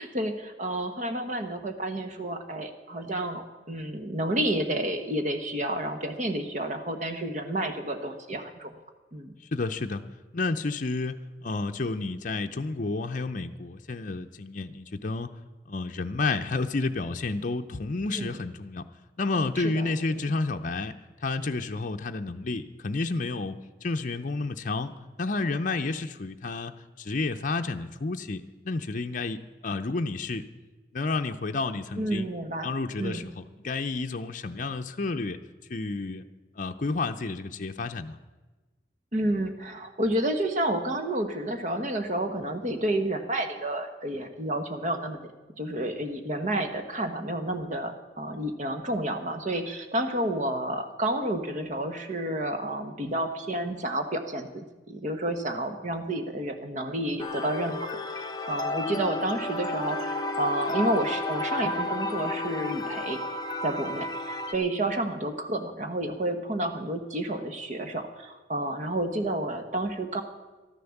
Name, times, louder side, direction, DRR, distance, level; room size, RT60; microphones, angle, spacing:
voice 1, 0.0-8.7 9.1-9.3 18.2-18.3 19.6-20.3 32.0-32.7 33.0-33.2 39.1-45.3 45.6-58.0 58.5-63.2 63.6-70.2, right 1 dB, 45° right, 7 dB, 1.3 m, -30 dB
voice 2, 9.5-10.0 10.3-15.3 15.7-18.8 19.2-20.9 21.2-26.7 27.0-29.4 29.6-30.4 30.9-32.3 32.6-35.4 35.7-36.2 36.6-38.2, left 3 dB, 45° left, 6 dB, 0.6 m, -30 dB
sound 1, 57.2-64.6, left 2 dB, 25° left, 0.9 m, -32 dB
13.0 x 10.0 x 7.1 m, 1.2 s
head